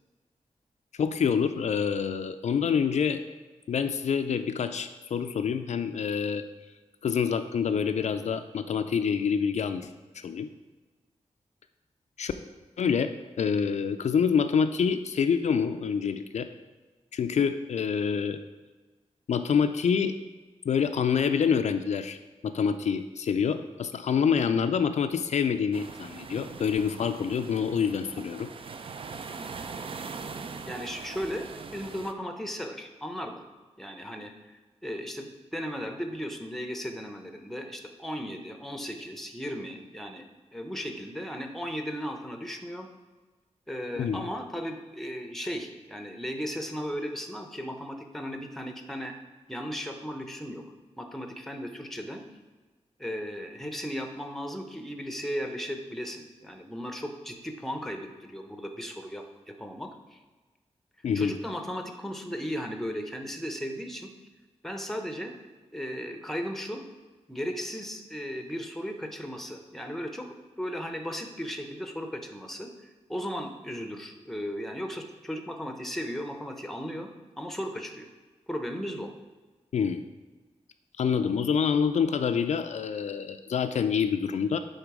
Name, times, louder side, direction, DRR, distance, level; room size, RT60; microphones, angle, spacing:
voice 1, 1.0-3.2 3.7-6.4 7.0-9.9 10.1-10.5 12.2-12.3 12.8-16.5 17.1-18.4 19.3-20.2 20.7-22.2 22.4-28.5 44.0-44.3 61.0-61.3 79.7-80.0 81.0-84.6, left 6 dB, 70° left, 8 dB, 0.4 m, -26 dB
sound 1, 25.7-32.1, right 5 dB, 50° right, 0.4 m, -41 dB
voice 2, 30.7-33.5 33.8-40.2 40.5-42.9 43.7-49.1 49.5-50.6 51.0-52.2 53.0-60.2 61.1-64.1 64.6-65.3 65.7-66.8 67.3-70.3 70.6-77.1 77.4-78.1 78.5-79.1, equal, 5° left, 5 dB, 0.7 m, -36 dB
8.9 x 3.9 x 4.8 m, 1.3 s
wide cardioid pair, 150°, 12 cm